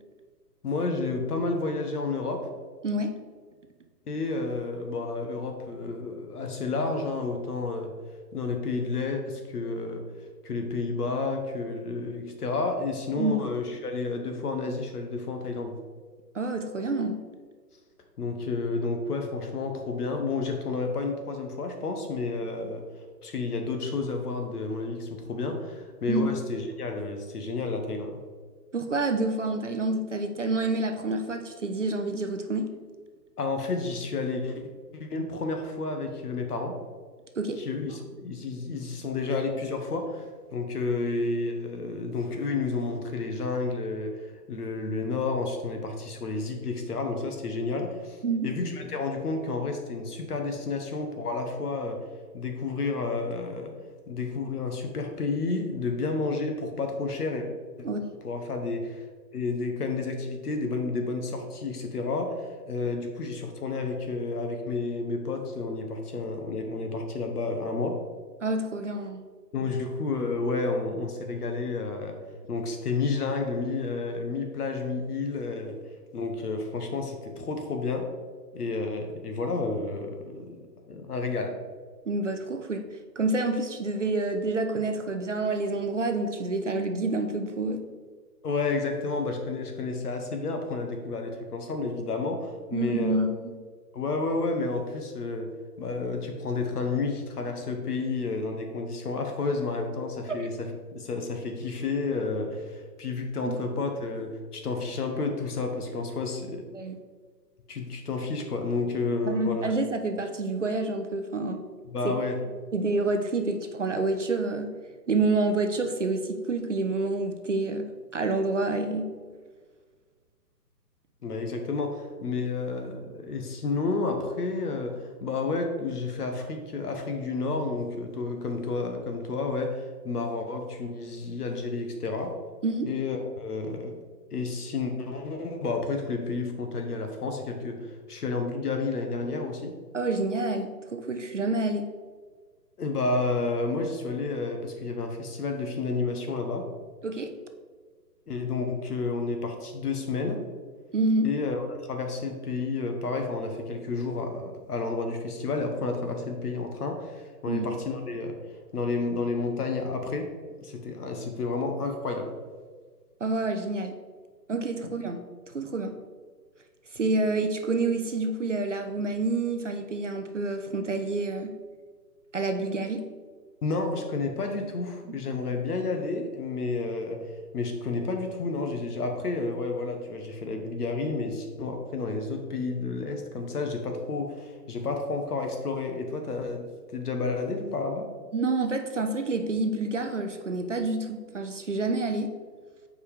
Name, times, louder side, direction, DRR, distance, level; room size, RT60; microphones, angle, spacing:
voice 1, 0.6-2.5 4.1-7.9 8.3-10.0 10.4-15.8 18.2-22.8 23.2-28.2 33.4-34.6 34.9-36.8 37.6-40.2 40.5-48.2 48.4-52.0 52.3-53.7 54.1-57.5 57.8-57.9 58.2-59.0 59.3-68.0 69.5-72.2 72.5-75.8 76.1-78.1 78.5-80.6 80.9-81.6 88.4-93.3 93.9-95.5 95.8-106.6 107.7-109.7 111.9-112.4 121.2-132.3 132.8-134.0 134.3-139.7 142.8-146.7 148.3-150.4 151.2-158.4 158.7-160.3 160.6-162.3 164.8-164.9 173.6-177.2 177.5-186.6 186.9-188.1, left 3 dB, 65° left, 4 dB, 1.2 m, -31 dB
voice 2, 2.8-3.2 13.2-13.3 16.3-17.2 26.1-26.3 28.7-32.7 37.4-37.6 48.2-48.5 57.8-58.1 68.4-69.2 82.1-82.8 83.2-87.9 92.7-93.4 100.3-100.5 103.4-103.6 106.7-107.0 109.3-111.6 112.0-112.1 112.7-114.8 115.1-119.2 132.6-132.9 139.9-141.9 147.0-147.3 150.9-151.4 157.5-157.7 163.2-164.0 164.5-165.2 165.5-165.9 166.9-171.6 172.3-173.1 175.1-175.2 188.3-192.4, right 2 dB, 50° right, 6 dB, 0.5 m, -28 dB
7.2 x 4.7 x 3.5 m, 1.5 s
hypercardioid pair, 175°, 50 cm